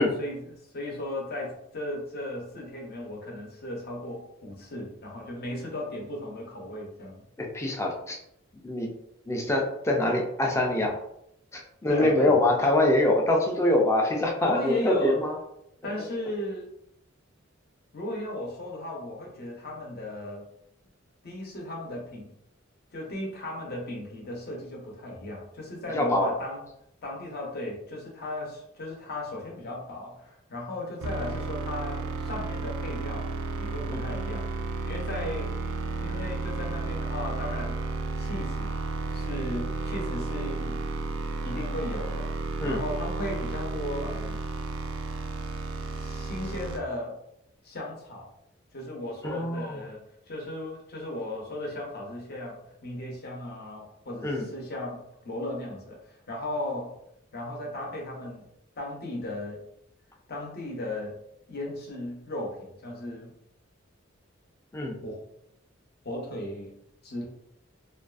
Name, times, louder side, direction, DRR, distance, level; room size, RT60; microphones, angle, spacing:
voice 1, 0.0-7.3 11.9-12.4 14.4-15.2 15.8-16.7 17.9-20.5 21.2-22.3 22.9-26.6 27.0-33.3 33.6-34.5 34.8-35.6 36.0-37.8 38.2-38.8 39.1-40.8 41.4-44.4 45.9-47.2 47.6-48.3 48.7-56.9 57.3-58.4 58.8-59.7 60.3-61.2 61.5-63.3 65.0-65.2 66.0-66.7 67.0-67.2, left 1 dB, 55° left, -1 dB, 0.7 m, -36 dB
voice 2, 7.4-8.2 8.6-8.9 9.3-10.9 11.5-15.4 25.9-26.3 33.9-34.0 42.6-42.8 49.2-49.8 54.2-54.5 64.7-65.0, left 1 dB, 15° left, 0 dB, 0.4 m, -24 dB
sound 1, 31.0-46.8, right 3 dB, 70° right, 0.3 m, -32 dB
2.5 x 2.3 x 2.3 m, 0.76 s
head